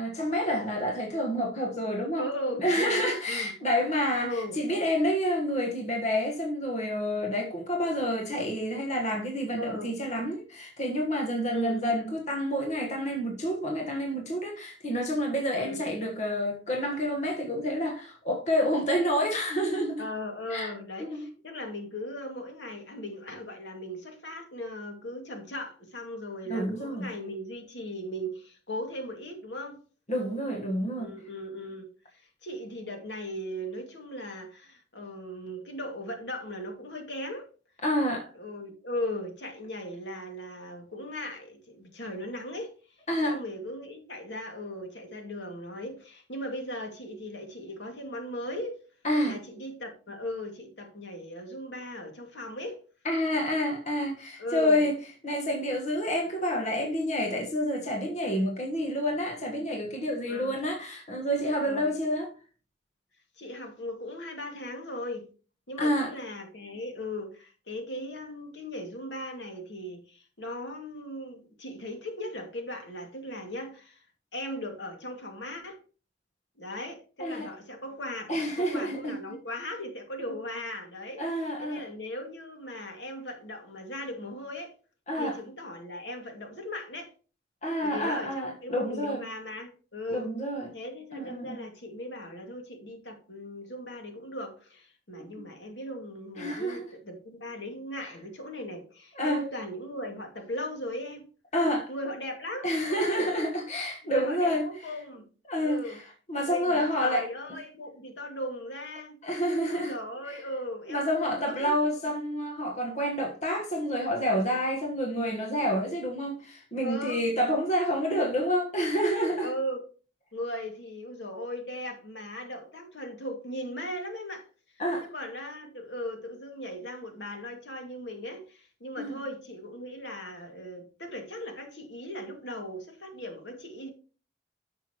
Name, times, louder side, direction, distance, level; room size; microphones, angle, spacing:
voice 1, 0.0-2.3 2.6-20.1 20.5-20.7 21.0-21.3 26.5-27.1 30.1-31.1 37.8-38.3 43.1-43.4 49.0-49.4 53.0-62.3 65.8-66.1 77.2-77.5 78.3-79.4 81.2-81.8 85.1-85.4 87.6-89.2 90.1-90.7 91.1-91.6 95.4-95.5 96.4-96.9 98.0-98.1 99.1-99.4 101.5-101.9 102.6-104.7 105.5-106.0 106.3-107.3 109.2-109.9 110.3-110.4 110.9-119.5 124.8-125.1 129.0-129.2, equal, 40° left, 1.4 m, -28 dB
voice 2, 2.2-3.5 4.2-4.6 9.6-9.9 11.5-11.9 15.6-15.9 20.0-29.8 31.0-37.5 38.3-42.7 43.2-48.8 49.2-52.8 54.4-54.8 60.3-60.6 61.6-61.9 63.4-65.3 65.7-74.0 74.3-75.8 76.6-78.3 78.6-81.2 81.6-84.7 85.2-87.1 87.8-90.3 90.7-101.3 101.9-103.3 104.0-105.3 105.6-106.0 106.4-109.2 109.6-111.9 116.8-117.3 119.4-119.8 120.3-124.5 125.0-133.9, left 1 dB, 70° left, 2.2 m, -38 dB
10.0 x 7.0 x 3.0 m
head